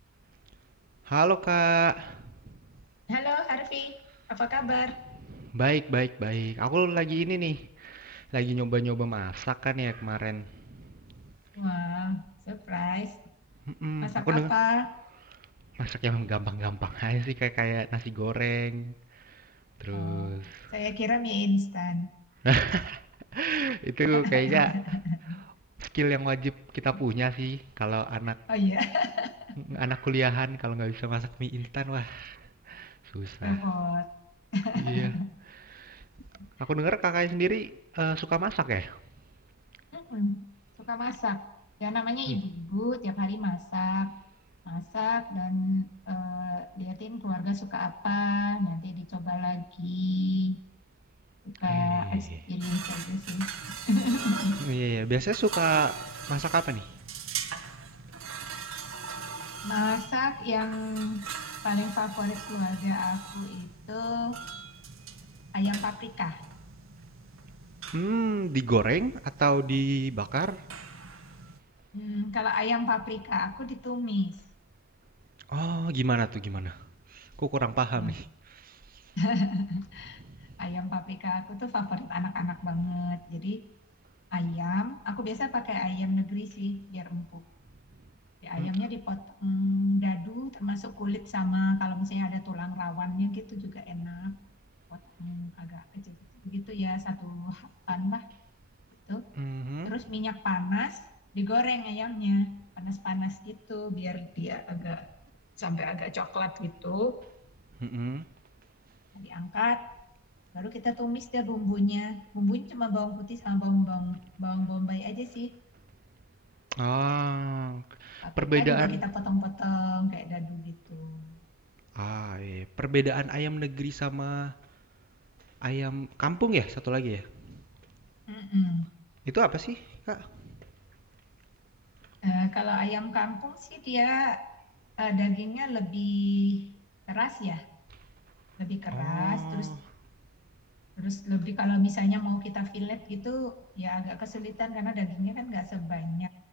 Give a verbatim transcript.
Halo Kak, Halo Harvey, apa kabar? baik baik baik. Aku lagi ini nih, lagi nyoba-nyoba masak kan ya kemarin. Wah, surprise. Mm-mm, Masak aku denger apa? masak yang gampang-gampang aja sih kayak kayak nasi goreng, Oh, terus saya kira mie instan. itu kayaknya skill yang wajib kita punya sih kalau anak Oh iya. anak kuliahan kalau nggak bisa masak mie instan wah susah. Repot. Iya, aku denger kakaknya sendiri eh, suka masak ya? Mm-mm, suka masak. Ya namanya Hmm. ibu-ibu tiap hari masak. Masak dan eh, liatin keluarga suka apa, nanti dicoba lagi. Suka Wih, experience aja sih. iya iya. Biasanya suka masak apa nih? Masak yang paling favorit keluarga aku itu ayam paprika. Hmm, digoreng atau dibakar? Hmm, kalau ayam paprika aku ditumis. Oh, gimana tuh gimana? Aku kurang paham nih. Hmm. Ayam paprika aku tuh favorit anak-anak banget. Jadi ayam, aku biasa pakai ayam negeri sih biar empuk. Di Hmm, ayamnya dipotong dadu termasuk kulit sama kalau misalnya ada tulang rawannya gitu juga enak. Potong agak kecil begitu ya satu hapan lah gitu. mhm. Terus minyak panas, digoreng ayamnya, panas-panas gitu biar dia agak sampai agak coklat gitu. Mhm. Diangkat, baru kita tumis deh bumbunya. Bumbunya cuma bawang putih sama bawang bawang bawang bombay aja sih. Ah, Paprika juga perbedaan kita potong-potong kayak dadu gitu. ah, iya. Perbedaan ayam negeri sama ayam kampung ya, satu lagi ya. Mm-mm. Itu apa sih, Kak? Eh, kalau ayam kampung sih dia eh, dagingnya lebih keras ya, lebih keras. Terus Oh, Terus lebih kalau misalnya mau kita fillet gitu ya agak kesulitan karena dagingnya kan nggak sebanyak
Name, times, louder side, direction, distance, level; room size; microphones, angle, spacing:
voice 1, 1.1-2.5 5.1-10.9 13.7-14.5 15.3-15.4 15.7-18.9 19.3-19.4 19.8-20.9 22.4-23.0 23.3-25.0 25.3-25.5 25.8-28.4 29.6-33.7 34.8-35.2 35.5-36.0 36.7-39.0 42.3-42.4 51.6-52.4 54.6-56.9 67.9-70.6 75.5-76.9 77.1-78.6 80.3-80.4 88.6-88.7 99.4-100.0 107.8-108.2 116.8-119.0 122.0-124.5 125.6-127.6 129.3-130.5 138.9-139.8, right 3 dB, 45° right, 0.9 m, -29 dB
voice 2, 3.1-3.9 4.3-5.0 11.6-13.1 14.0-14.9 19.9-22.1 24.1-25.5 26.9-27.0 28.5-29.8 33.4-34.1 34.5-35.4 36.4-36.5 39.9-40.4 40.8-41.4 41.8-44.2 44.6-50.6 51.4-54.7 59.6-61.3 61.6-64.4 65.5-66.4 71.9-74.4 77.9-78.2 79.2-80.2 80.6-83.6 84.3-87.4 88.4-94.4 94.9-96.2 96.4-98.2 99.1-99.2 99.8-101.0 101.3-105.1 105.6-107.2 109.1-109.8 110.5-115.5 118.2-121.4 128.3-128.9 132.2-134.4 135.0-136.7 137.1-137.6 138.6-139.7 141.0-146.3, left 2 dB, 55° left, 2.4 m, -30 dB
sound 1, 52.6-71.6, right 6 dB, 80° right, 2.2 m, -41 dB
28.5 x 22.0 x 7.7 m
head